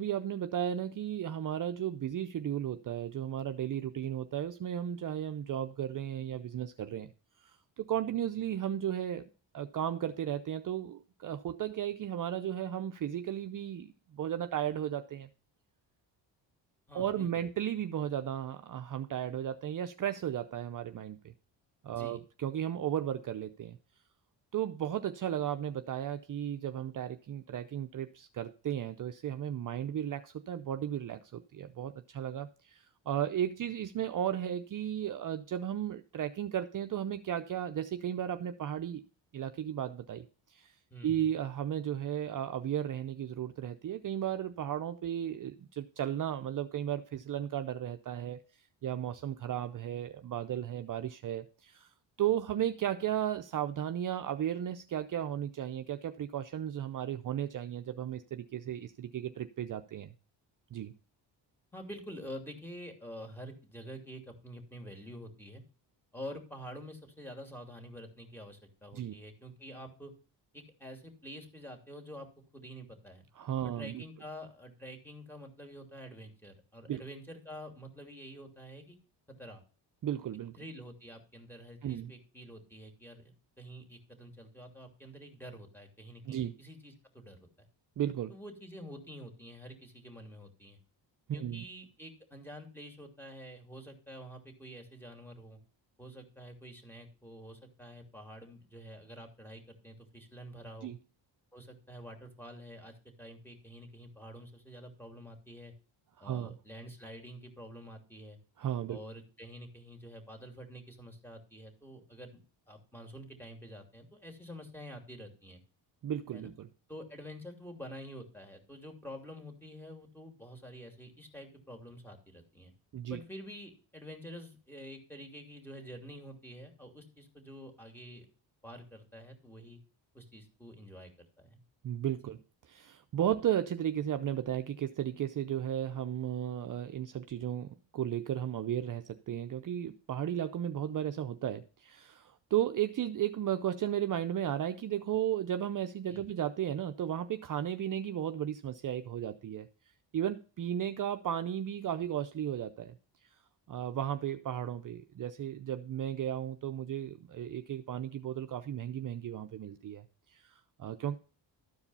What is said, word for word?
अभी आपने बताया ना कि हमारा जो बिज़ी शेड्यूल होता है, जो हमारा डेली रूटीन होता है, उसमें हम चाहे हम जॉब कर रहे हैं या बिज़नेस कर रहे हैं, तो कंटिन्यूअसली हम जो है अ, काम करते रहते हैं। तो क होता क्या है कि हमारा जो है हम फिज़िकली भी बहुत ज़्यादा टायर्ड हो जाते हैं हाँ, और बिल्कुल। मेंटली भी बहुत ज़्यादा अ, हम टायर्ड हो जाते हैं या स्ट्रेस हो जाता है हमारे माइंड पे अ, जी। क्योंकि हम ओवरवर्क कर लेते हैं। तो बहुत अच्छा लगा आपने बताया कि जब हम ट्रैकिंग ट्रैकिंग ट्रिप्स करते हैं तो इससे हमें माइंड भी रिलैक्स होता है, बॉडी भी रिलैक्स होती है। बहुत अच्छा लगा। अ, एक चीज़ इसमें और है कि अ, जब हम ट्रैकिंग करते हैं तो हमें क्या-क्या जैसे कई बार आपने पहाड़ी इलाके की बात बताई हुँ, कि अ, हमें जो है अ, अवेयर रहने की ज़रूरत रहती है। कई बार पहाड़ों पे जब चलना मतलब कई बार फिसलन का डर रहता है या मौसम ख़राब है, बादल है, बारिश है। तो हमें क्या-क्या सावधानियाँ अवेयरनेस क्या-क्या होनी चाहिए? क्या-क्या प्रिकॉशंस हमारे होने चाहिए जब हम इस तरीके से इस तरीके के ट्रिप पे जाते हैं? जी। हाँ, बिल्कुल अ, देखिए अ, हर जगह की एक अपनी-अपनी वैल्यू होती है और पहाड़ों में सबसे ज़्यादा सावधानी बरतने की आवश्यकता जी। होती है क्योंकि आप एक ऐसे प्लेस पे जाते हो जो आपको खुद ही नहीं पता है और हाँ, ट्रैकिंग बिल्कुल, का अ, ट्रैकिंग का मतलब ही होता है एडवेंचर और बिल्कुल, एडवेंचर का मतलब ही यही होता है कि खतरा। बिल्कुल, एक बिल्कुल। थ्रिल होती है आपके अंदर, हर हुँ, चीज़ पे एक फ़ील होती है कि यार कहीं एक कदम चलते हो तो आपके अंदर एक डर होता है, कहीं न कहीं जी, किसी चीज़ का तो डर होता है। बिल्कुल। तो वो चीज़ें होती ही होती हैं, हर किसी के मन में होती हैं। हुँ, क्योंकि एक अनजान प्लेस होता है, हो सकता है वहाँ पे कोई ऐसे जानवर हों, हो सकता है कोई स्नेक हो, हो सकता है पहाड़ म जो है अगर आप चढ़ाई करते हैं तो फिसलन भरा हो, जी, हो सकता है वाटरफॉल है। आज के टाइम पे कहीं न कहीं पहाड़ों में सबसे ज़्यादा प्रॉब्लम आती है हाँ, अ, लैंडस्लाइडिंग की प्रॉब्लम आती है हाँ, बिल्कुल। और कहीं न कहीं जो है बादल फटने की समस्या आती है। तो अगर आप मानसून के टाइम पे जाते हैं तो ऐसी समस्याएँ आती रहती हैं। बिल्कुल, है ना? बिल्कुल। तो एडवेंचर तो वो बना ही होता है, तो जो प्रॉब्लम होती है वो तो बहुत सारी ऐसे इस टाइप की प्रॉब्लम्स आती रहती हैं। बट जी, फिर भी एडवेंचरस अ, एक तरीके की जो है जर्नी होती है और उस चीज़ को जो आगे पार करता है तो वही उस चीज़ को एन्जॉय करता है। जी। बिल्कुल। बहुत अच्छे तरीके से आपने बताया कि किस तरीके से जो है हम अ, इन सब चीज़ों को लेकर हम अवेयर रह सकते हैं क्योंकि पहाड़ी इलाकों में बहुत बार ऐसा होता है। तो एक चीज़ एक म क्वेश्चन मेरे माइंड में आ रहा है कि देखो जब हम ऐसी जगह जी। पे जाते हैं ना तो वहाँ पे खाने-पीने की बहुत बड़ी समस्या एक हो जाती है। इवन पीने का पानी भी काफ़ी कॉस्टली हो जाता है। अ, वहाँ पे पहाड़ों पे जैसे जब मैं गया हूँ तो मुझे ए एक-एक पानी की बोतल काफ़ी महँगी-महँगी वहाँ पे मिलती है। अ, क्यों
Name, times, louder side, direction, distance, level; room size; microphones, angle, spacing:
voice 1, 0.0-7.1 7.4-9.3 9.5-15.3 16.9-21.3 21.8-23.8 24.5-39.0 39.3-40.3 40.5-40.7 41.0-48.4 48.8-51.9 52.2-60.1 60.7-60.9 68.9-69.2 73.4-74.0 76.9-77.0 80.0-80.6 81.8-82.1 86.3-86.5 88.0-88.3 91.4-91.6 100.8-101.0 106.2-106.5 108.6-109.0 116.0-116.7 122.9-123.2 131.8-132.4 132.7-149.7 150.1-153.0 153.7-161.2, right 10 dB, 45° right, 0.6 m, -35 dB
voice 2, 16.9-17.4 21.9-22.2 40.9-41.3 61.7-65.6 66.1-70.1 70.5-72.3 72.5-73.3 73.6-79.0 79.3-79.6 80.6-87.4 88.3-90.8 91.3-95.6 96.0-100.9 101.5-105.7 106.2-108.4 108.9-112.3 112.7-115.6 116.3-116.5 116.9-122.7 123.1-128.3 128.6-129.8 130.1-131.1 131.4-131.6 146.1-146.2, equal, 5° left, 2.7 m, -48 dB
13.0 x 4.8 x 5.5 m
cardioid pair, 95°, 45 cm